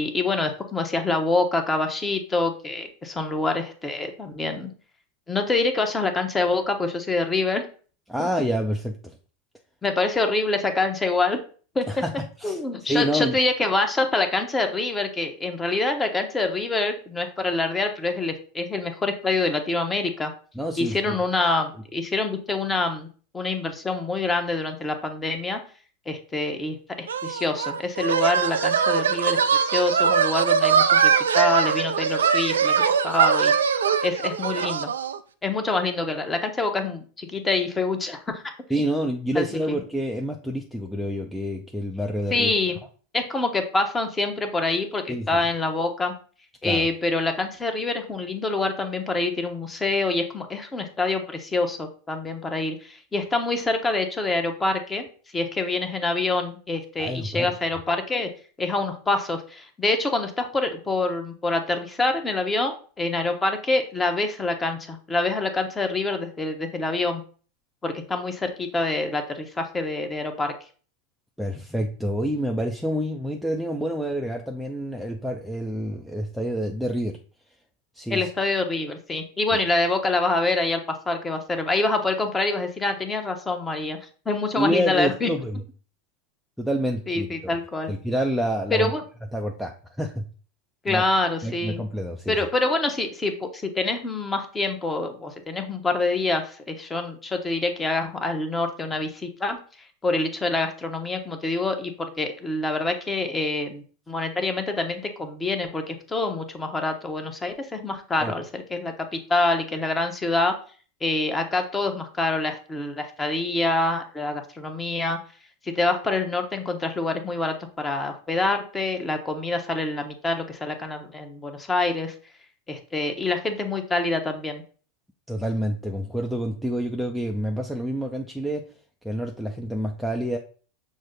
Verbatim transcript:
Y, y bueno, después, como decías, La Boca, Caballito, que, que son lugares este, también. No te diré que vayas a la cancha de Boca, porque yo soy de River. Ah, ya, perfecto. Me parece horrible esa cancha igual. Sí, Yo, yo te no. diría que vayas a la cancha de River, que en realidad la cancha de River no es para alardear, pero es el, es el mejor estadio de Latinoamérica. No, sí, Hicieron sí. una, hicieron, viste, una, una inversión muy grande durante la pandemia, este, y está- es precioso. Ese lugar, la cancha de River es precioso, es un lugar donde hay muchos recitales, vino Taylor Swift el año pasado, y es, es muy lindo. Es mucho más lindo que la, la cancha de Boca es chiquita y feucha. Sí, no, yo le Así decía que porque es más turístico, creo yo, que, que el barrio de arriba. sí, es como que pasan siempre por ahí porque Sí, sí, está en la Boca, claro. eh, pero la cancha de River es un lindo lugar también para ir, tiene un museo y es como, es un estadio precioso también para ir. Y está muy cerca, de hecho, de Aeroparque, si es que vienes en avión, este, y llegas a Aeroparque. Aeroparque, es a unos pasos. De hecho, cuando estás por, por, por aterrizar en el avión, en Aeroparque, la ves a la cancha, la ves a la cancha de River desde, desde el avión, porque está muy cerquita del aterrizaje de, de Aeroparque. Perfecto. Oye, me pareció muy, muy entretenido. Bueno, voy a agregar también el, par- el, el estadio de, de River. Sí, El sí. estadio de River, sí. Y bueno, y la de Boca la vas a ver ahí al pasar, que va a ser. Ahí vas a poder comprar y vas a decir, ah, tenías razón, María. Es mucho más linda la de Es River. súper. Sí, Totalmente. sí, tal Al cual. final la, la Pero bu- música está cortada. Me, claro, me, me sí. completo, sí, Pero, sí. pero bueno, si, si, pu- si tenés más tiempo o si tenés un par de días, eh, yo, yo te diría que hagas al norte una visita por el hecho de la gastronomía, como te digo, y porque la verdad que eh, monetariamente también te conviene, porque es todo mucho más barato. Buenos Aires es más caro, al Claro. ser que es la capital y que es la gran ciudad, eh, acá todo es más caro, la, la estadía, la gastronomía. Si te vas para el norte encontrás lugares muy baratos para hospedarte, la comida sale en la mitad de lo que sale acá en, en Buenos Aires, este, y la gente es muy cálida también. Totalmente, concuerdo contigo. Yo creo que me pasa lo mismo acá en Chile, que al norte la gente es más cálida.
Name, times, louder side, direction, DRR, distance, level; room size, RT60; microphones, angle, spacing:
voice 1, 0.0-4.7 5.3-7.7 9.8-11.4 11.7-11.9 12.4-20.3 20.8-23.1 23.3-25.6 26.1-33.5 34.0-34.9 35.4-38.4 39.3-39.4 42.3-42.8 43.1-46.1 46.6-55.1 55.3-58.3 58.6-67.2 67.8-70.5 78.1-84.0 84.3-85.3 87.1-87.9 88.7-89.0 90.8-91.8 92.3-99.6 100.0-110.5 111.0-115.2 115.7-122.1 122.7-124.6, left 2 dB, 15° left, 6 dB, 0.9 m, -26 dB
voice 2, 8.1-9.0 11.9-12.1 12.4-13.4 20.6-21.2 38.7-42.5 45.1-45.4 46.6-46.9 57.0-57.5 71.4-77.2 77.9-78.3 79.5-79.6 84.6-85.6 86.6-87.3 87.9-88.9 89.3-90.3 90.9-91.0 91.4-92.4 108.2-108.3 125.3-128.7 129.0-130.4, equal, ahead, 1 dB, 0.5 m, -28 dB
sound 1, 27.1-35.2, right 7 dB, 80° right, 0.3 m, -21 dB
6.2 x 2.1 x 3.9 m, 0.40 s
hypercardioid pair, 90°, 0 cm